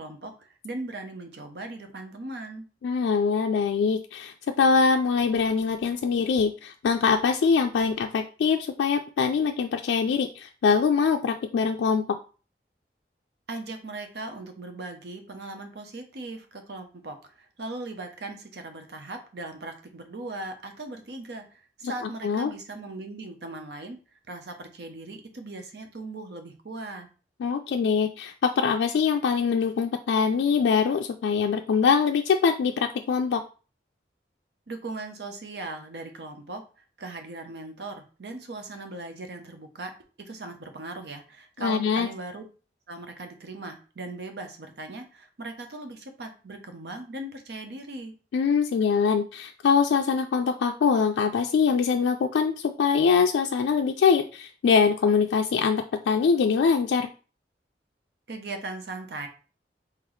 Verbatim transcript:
kelompok dan berani mencoba di depan teman. Alah, baik. Setelah mulai berani latihan sendiri, langkah apa sih yang paling efektif supaya petani makin percaya diri, lalu mau praktik bareng kelompok? Ajak mereka untuk berbagi pengalaman positif ke kelompok, lalu libatkan secara bertahap dalam praktik berdua atau bertiga. Masuk Saat mereka akal? bisa membimbing teman lain, rasa percaya diri itu biasanya tumbuh lebih kuat. Oke deh. Faktor apa sih yang paling mendukung petani baru supaya berkembang lebih cepat di praktik kelompok? Dukungan sosial dari kelompok, kehadiran mentor, dan suasana belajar yang terbuka itu sangat berpengaruh ya. Kalau petani Waras. baru, setelah mereka diterima dan bebas bertanya, mereka tuh lebih cepat berkembang dan percaya diri. Hmm, sejalan. Kalau suasana kelompok aku, langkah apa sih yang bisa dilakukan supaya suasana lebih cair dan komunikasi antar petani jadi lancar? Kegiatan santai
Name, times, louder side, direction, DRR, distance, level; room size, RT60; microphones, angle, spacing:
voice 1, 0.0-2.7 13.5-24.0 24.3-27.1 34.7-39.9 40.2-42.4 42.9-48.2 58.3-59.3, right 2 dB, 65° right, 6 dB, 0.7 m, -39 dB
voice 2, 2.8-12.2 22.2-22.5 27.4-33.4 41.6-42.1 48.3-57.1, left 5 dB, 85° left, 4 dB, 0.3 m, -23 dB
3.9 x 2.9 x 3.1 m, 0.37 s
head